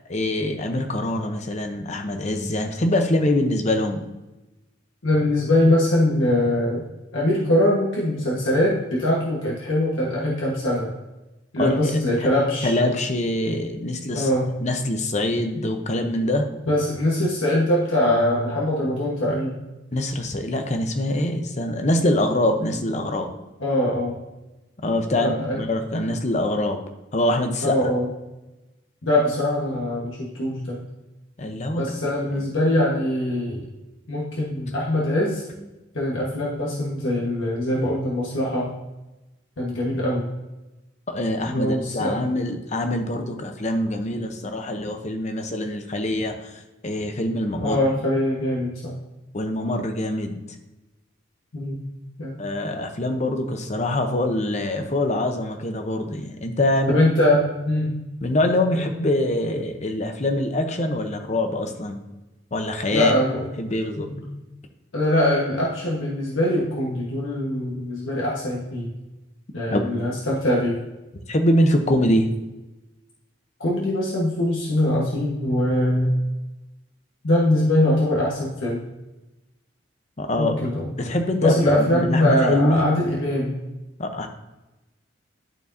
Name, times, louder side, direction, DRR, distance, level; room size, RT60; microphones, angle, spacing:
voice 1, 0.1-4.0 11.6-12.3 12.6-14.3 14.6-16.5 19.9-23.3 24.8-26.8 27.1-27.9 31.4-31.9 32.3-32.5 41.1-47.8 49.3-50.4 52.4-57.0 58.2-62.0 62.5-63.1 63.6-64.1 69.7-69.9 71.3-72.3 80.2-80.5 81.0-82.9 84.0-84.3, left 1 dB, 35° left, 6 dB, 0.8 m, -24 dB
voice 2, 5.0-6.9 7.1-10.9 11.5-12.7 14.1-14.5 16.7-19.5 23.6-24.2 25.2-25.6 27.6-28.1 29.0-30.8 31.7-33.7 34.1-35.4 35.9-38.7 39.6-40.3 41.5-42.2 47.6-49.0 51.5-51.9 52.2-52.4 56.9-57.9 58.7-58.9 62.9-63.4 64.0-64.2 64.9-68.9 69.5-70.8 73.6-76.2 77.2-78.8 80.4-80.9 81.4-83.6, left 1 dB, 90° left, -5 dB, 1.4 m, -22 dB
12.0 x 4.6 x 2.7 m, 1.0 s
head